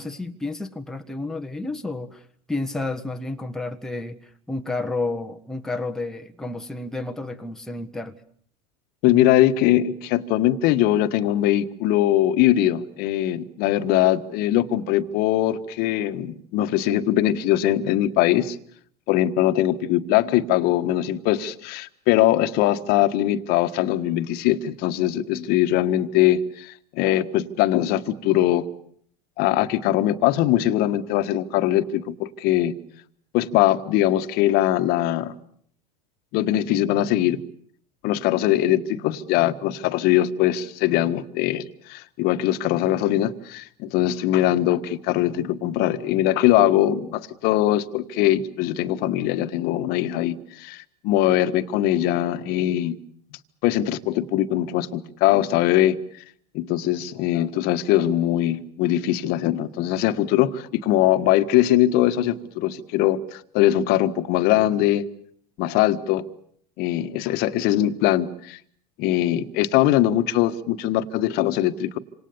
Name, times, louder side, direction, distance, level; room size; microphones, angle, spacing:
voice 1, 0.0-8.1, left 2 dB, ahead, 1.5 m, -31 dB
voice 2, 9.0-18.6 19.1-28.6 29.4-32.7 33.3-35.3 36.3-37.4 38.0-53.0 53.6-56.0 56.5-65.0 65.6-66.2 66.8-68.6 69.0-72.0, left 13 dB, 50° left, 1.6 m, -21 dB
27.0 x 27.0 x 7.1 m
figure-of-eight pair, 85°, 21 cm